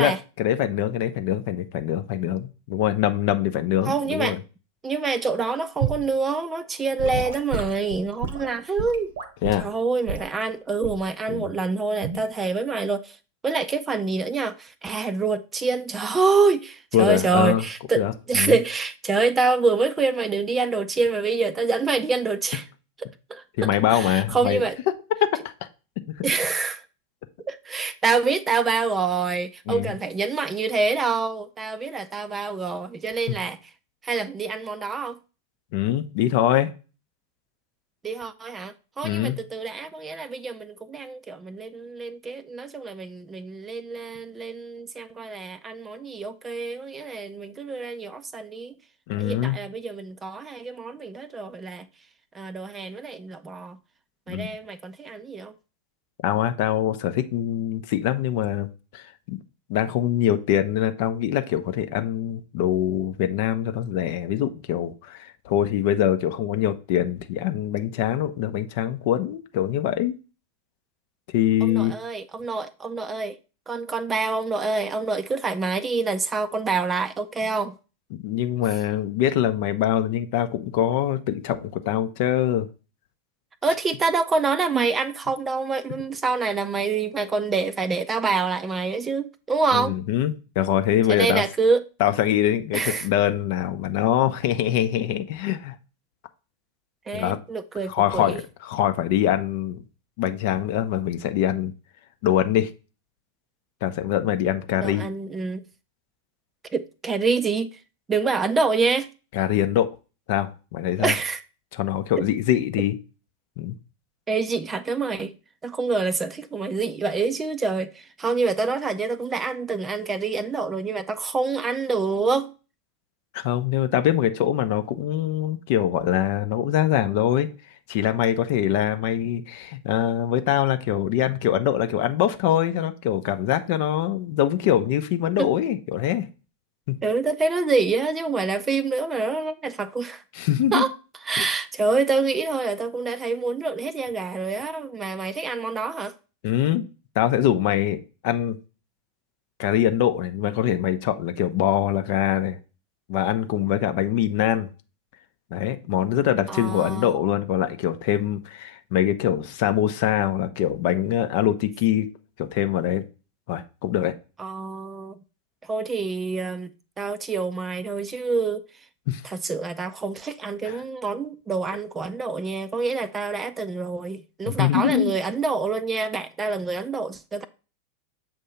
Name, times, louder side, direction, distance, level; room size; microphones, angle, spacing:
voice 1, 0.4-4.4 9.4-9.7 11.3-11.5 16.9-17.6 18.0-18.5 23.6-24.6 25.2-25.3 26.1-26.2 29.7-29.9 35.7-36.7 39.0-39.4 49.1-49.6 54.3-54.5 56.2-58.7 58.9-59.4 59.7-70.1 71.3-71.9 78.1-82.7 89.7-91.4 92.0-95.7 97.1-97.4 97.9-99.8 100.2-101.7 102.2-102.7 103.8-105.1 109.3-109.9 110.3-111.1 111.7-113.0 113.6-113.7 123.3-127.5 127.9-136.3 140.3-140.8 141.4-141.5 146.4-146.9 147.2-148.6 149.6-152.6 153.1-154.7 155.5-162.1 162.4-163.0 163.5-164.2 169.1-169.2 170.6-170.8 174.6-175.1, left 11 dB, 50° left, 0.6 m, -23 dB
voice 2, 3.9-4.4 4.8-9.1 9.6-13.2 13.4-22.6 23.0-24.8 26.2-26.8 27.5-33.6 34.0-35.2 38.0-48.7 49.1-51.9 52.3-53.8 54.3-55.5 71.6-73.3 73.7-77.8 83.6-89.9 91.1-91.8 92.7-93.1 97.1-98.4 104.8-105.6 106.7-107.8 108.1-109.1 111.0-111.4 112.2-112.3 114.3-115.3 115.6-122.5 135.4-135.5 137.0-140.2 140.7-140.9 141.3-146.1 156.5-157.1 164.4-165.2 165.6-166.7 167.0-168.6 169.2-177.4, right 4 dB, 15° right, 0.5 m, -26 dB
Gurgling / Sink (filling or washing) / Liquid, 5.8-6.1 7.0-9.7 10.1-10.3 10.8-11.1 12.0-12.3, right 6 dB, 60° right, 0.9 m, -29 dB
7.2 x 2.7 x 5.6 m
figure-of-eight pair, 90°, 0 cm